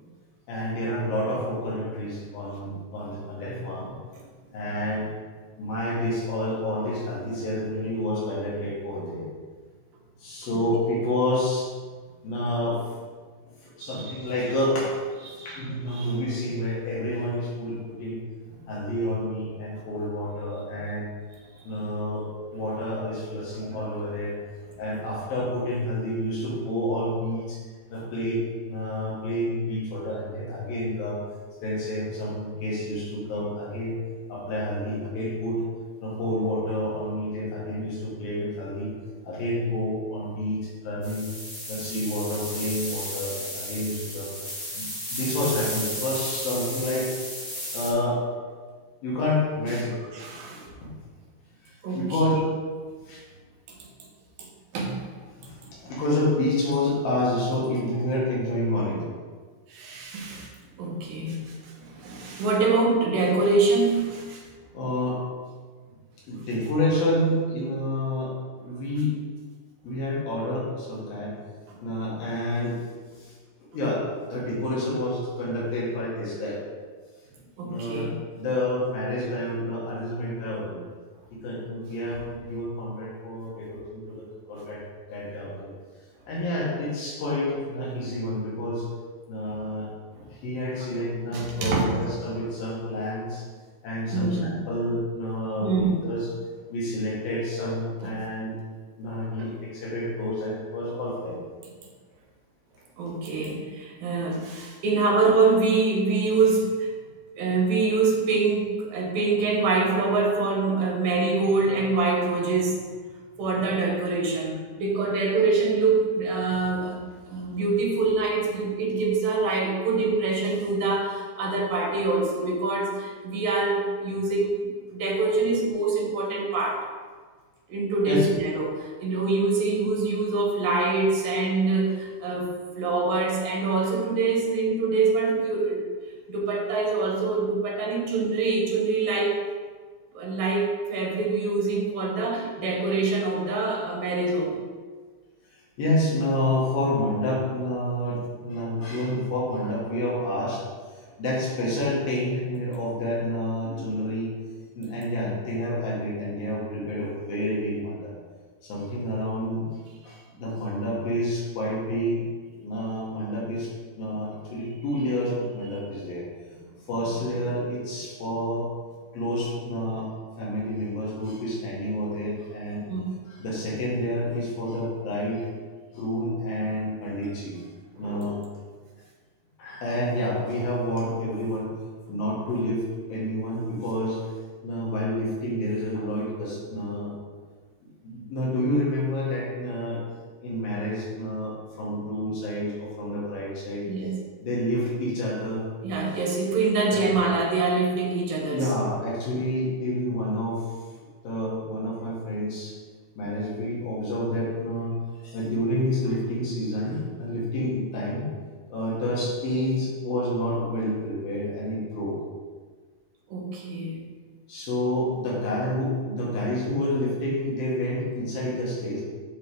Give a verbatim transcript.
and there are a lot of coconut trees on on, the, on that farm. And my this all all this haldi ceremony was conducted over there. So it was uh, f- f- something like a a movie scene where everyone is pu- putting haldi on me and cold water, and uh, water is flushing all over it. And after putting haldi, we used to go on beach, uh, play uh, play in beach water, and then again come. Then say some guests used to come again, apply haldi, again put you know, cold water on me. Then again used to play with haldi. Again go on beach, running uh, sea water, playing water, and again used to come. This was happening. It was something like uh, you can't imagine because because the beach was ours, so we were enjoying everything. Okay. What about decoration? Uh, Decoration, uh, we we had order some kind, uh, and yeah, the decoration was conducted by this guy. Uh, Okay. the marriage guy only, the arrangement guy only. He can he have given contract for decoration to the contract that guy only. And yeah, it's quite uh, easy one because uh, he had select uh, a Guldasta with some lamps and some Hmm. sample uh, Hmm. pictures. We selected some, and uh, he accepted those, and it was all fine. Okay. Uh, in our home, we we use uh, we use pink uh, pink and white flower for uh, marigold and white roses for the decoration. Because decoration look uh, uh, beautiful nights, it gives a right good impression to the other party also, because we are using decoration is most important part in today's Yes, scenario. You know, using whose use of lights and uh, flowers, and also today's in today's but cu- dupatta is also dupatta ni chunri chunri like like fabric we using for the decoration of the uh, marriage home. yes. No, for mandap, no, no, even for mandap, we have asked that special tent made of that uh, chunri, and yeah, they have agreed and they have prepared a very big mandap, something around the mandap is quite big. Uh, mandap is uh, actually two layers of mandap is there. First layer it's for close uh, family members who would be standing over there, and Hmm. the second layer is for the bride, groom, and panditji. Uh, and yeah, we have warned everyone not to lift anyone because uh, while lifting there is a Lloyd cus- uh, now, do you remember that uh, in marriage, uh, from groom side or from the bride side, Yes. they lift each other? Yeah, yes, if in the Yeah, Jaymala they are lifting each other's. yeah. Actually, in one of the one of my friends' marriage, we observed that uh, uh, during this lifting season, uh, lifting time, uh, the stage was not well prepared and it broke. Okay. So the guy who the guys who were lifting, they went inside the stage.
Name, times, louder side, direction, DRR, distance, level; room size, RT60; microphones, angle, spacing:
voice 1, 0.5-3.9 4.5-5.1 5.6-9.3 10.2-11.7 12.2-12.8 13.6-15.0 15.5-18.2 18.7-21.1 21.6-24.4 24.8-27.6 27.9-31.2 31.6-33.9 34.3-35.6 36.0-38.9 39.2-41.3 41.7-44.3 44.7-47.2 47.7-48.2 49.0-50.0 50.4-50.5 50.8-50.9 51.9-52.4 53.1-53.2 55.4-59.0 64.7-65.2 66.3-69.2 69.8-71.3 71.8-72.8 73.2-73.3 73.7-74.0 74.3-76.6 77.6-78.1 78.4-80.8 81.3-84.8 85.1-85.7 86.2-88.9 89.3-89.9 90.3-93.4 93.8-96.3 96.7-98.5 99.0-101.4 128.1-128.2 145.8-150.6 151.2-154.3 154.7-158.1 158.6-159.7 160.0-162.2 162.5-163.7 163.9-166.2 166.9-168.7 169.1-170.1 170.4-172.8 173.3-175.5 175.9-177.6 177.9-178.4 179.6-181.7 182.1-182.8 183.1-184.2 184.6-187.1 188.0-190.0 190.4-193.9 194.4-195.6 196.9-197.0 198.5-200.6 201.2-202.7 203.2-204.9 205.2-208.3 208.7-212.1 214.5-219.0, left 1 dB, 80° left, -5 dB, 3.5 m, -29 dB
voice 2, 15.3-15.7 15.9-16.1 50.1-50.7 51.8-52.1 53.7-53.8 54.4-54.5 54.7-55.0 59.7-60.5 60.8-64.5 71.7-71.8 77.6-78.2 91.3-91.9 94.1-94.6 95.6-96.1 98.0-98.1 99.4-99.5 103.0-106.9 107.4-112.8 113.4-124.6 124.9-126.8 127.7-132.5 132.8-135.8 136.3-139.4 140.1-144.6 153.6-153.9 172.8-173.1 178.0-178.4 193.9-194.2 195.8-198.7 213.3-214.0, right 3 dB, 80° right, -1 dB, 2.9 m, -25 dB
sound 1, 41.0-47.9, equal, 45° left, 0.5 m, -34 dB
11.0 x 3.8 x 3.5 m, 1.5 s
omnidirectional pair, 4.1 m